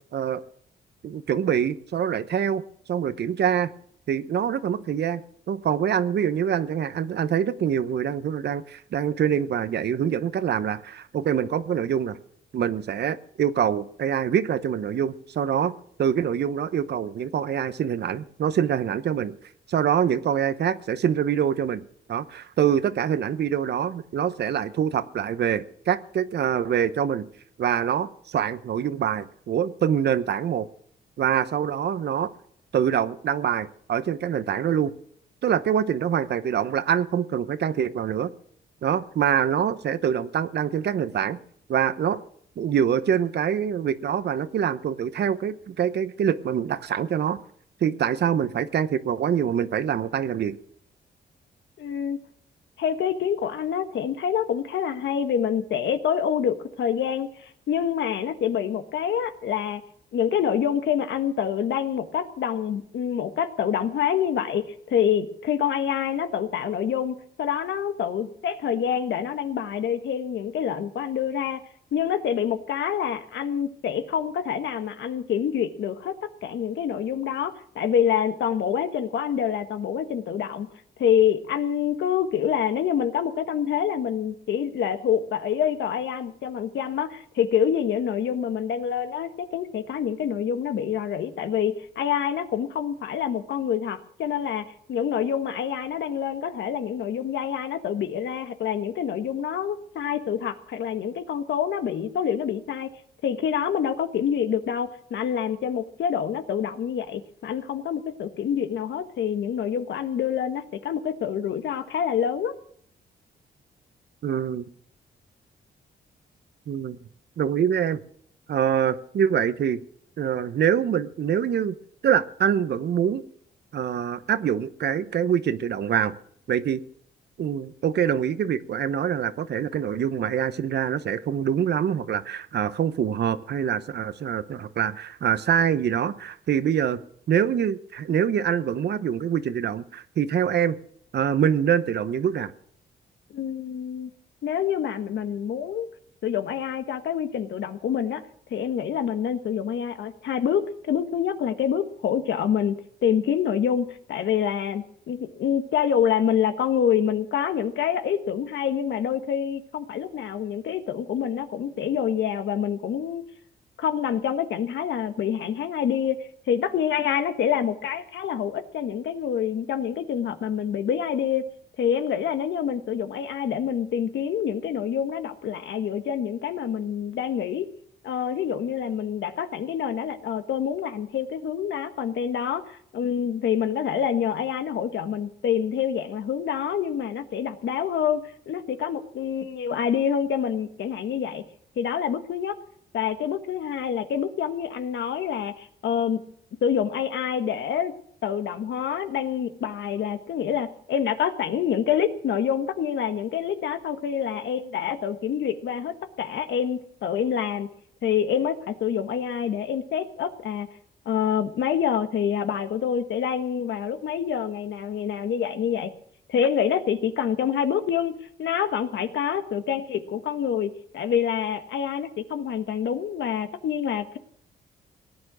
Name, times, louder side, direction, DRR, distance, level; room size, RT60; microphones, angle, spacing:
voice 1, 0.1-0.4 1.0-2.6 2.9-3.7 4.1-5.2 5.5-12.2 12.5-15.7 16.0-19.3 19.7-21.8 22.1-27.3 27.6-30.7 31.2-32.3 32.7-34.9 35.4-38.3 38.8-41.4 41.7-42.2 42.6-47.4 47.8-50.6 114.2-114.6 116.7-117.0 117.4-118.0 118.5-119.8 120.2-121.7 122.0-123.2 123.7-126.1 126.5-126.8 127.4-137.0 137.3-140.8 141.1-142.5, right 9 dB, 65° right, 14 dB, 0.9 m, -25 dB
voice 2, 51.8-52.2 52.8-59.8 60.1-71.6 71.9-80.7 81.0-102.9 103.2-112.5 143.3-144.1 144.4-145.9 146.2-148.2 148.5-163.2 163.8-171.5 171.8-177.7 178.0-191.4 191.8-192.6 192.9-196.2 196.6-197.9 198.2-207.7 208.0-210.7 211.0-215.9 216.3-218.1 218.4-224.2, left 8 dB, 80° left, 9 dB, 1.4 m, -26 dB
18.0 x 9.4 x 6.2 m, 0.64 s
cardioid pair, 110°, 18 cm